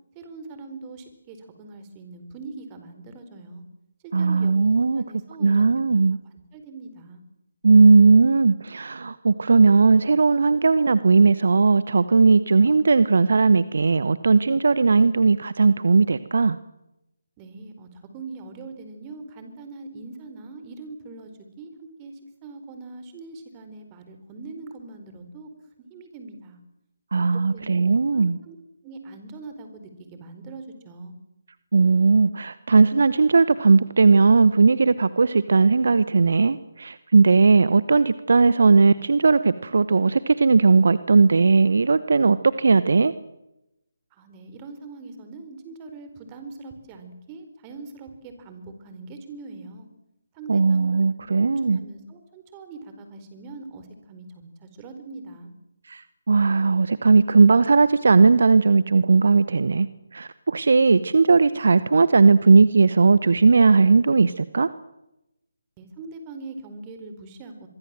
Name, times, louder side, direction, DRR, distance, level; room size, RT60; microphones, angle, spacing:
voice 1, 0.1-3.6 4.0-4.7 4.9-6.0 6.5-7.2 17.4-21.3 21.6-22.1 22.4-25.5 25.8-26.6 27.1-27.8 28.1-28.6 28.8-31.1 44.1-49.9 50.3-50.9 51.1-55.5 65.8-67.7, right 3 dB, 20° right, 8 dB, 4.4 m, -41 dB
voice 2, 4.1-5.0 5.4-6.2 7.6-16.6 27.1-28.4 31.7-43.1 50.5-51.8 55.9-56.0 56.3-59.9 60.1-64.7, right 4 dB, 60° right, 15 dB, 1.0 m, -17 dB
25.5 x 23.0 x 7.7 m, 0.89 s
figure-of-eight pair, 150°, 0 cm